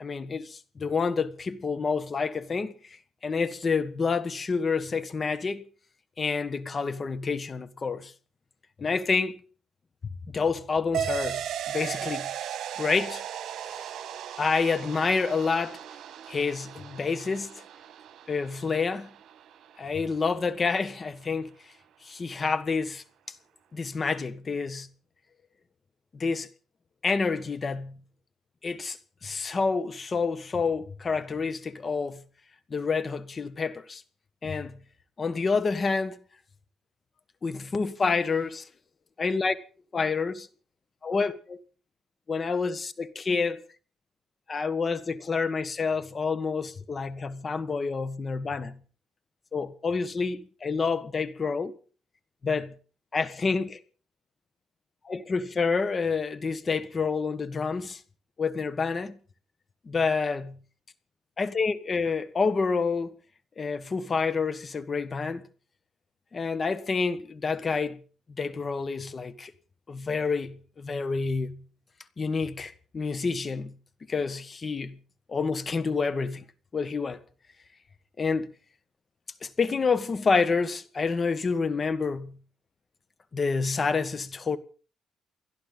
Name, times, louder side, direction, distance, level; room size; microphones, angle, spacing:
voice 1, 0.0-3.0 3.2-5.7 6.2-8.1 8.8-9.4 10.3-11.4 11.7-12.3 12.8-13.2 14.4-15.8 16.3-17.6 18.3-19.1 19.8-21.5 22.0-23.0 23.7-24.9 26.1-26.5 27.0-27.9 28.6-32.2 32.7-34.0 34.4-34.8 35.2-36.2 37.4-38.7 39.2-39.6 39.9-40.5 41.0-41.6 42.3-43.6 44.5-48.7 49.5-51.7 52.4-52.7 53.1-53.8 55.0-58.0 58.4-59.2 59.8-60.6 61.4-63.1 63.6-65.4 66.3-68.0 68.4-69.5 69.9-71.6 72.2-73.7 74.1-74.9 75.3-76.4 76.7-77.2 78.2-78.5 79.4-82.3 83.3-84.6, left 4 dB, 35° left, 1.5 m, -28 dB
sound 1, 10.9-20.0, right 10 dB, 75° right, 1.5 m, -36 dB
29.5 x 11.5 x 4.0 m
cardioid pair, 90°, 0 cm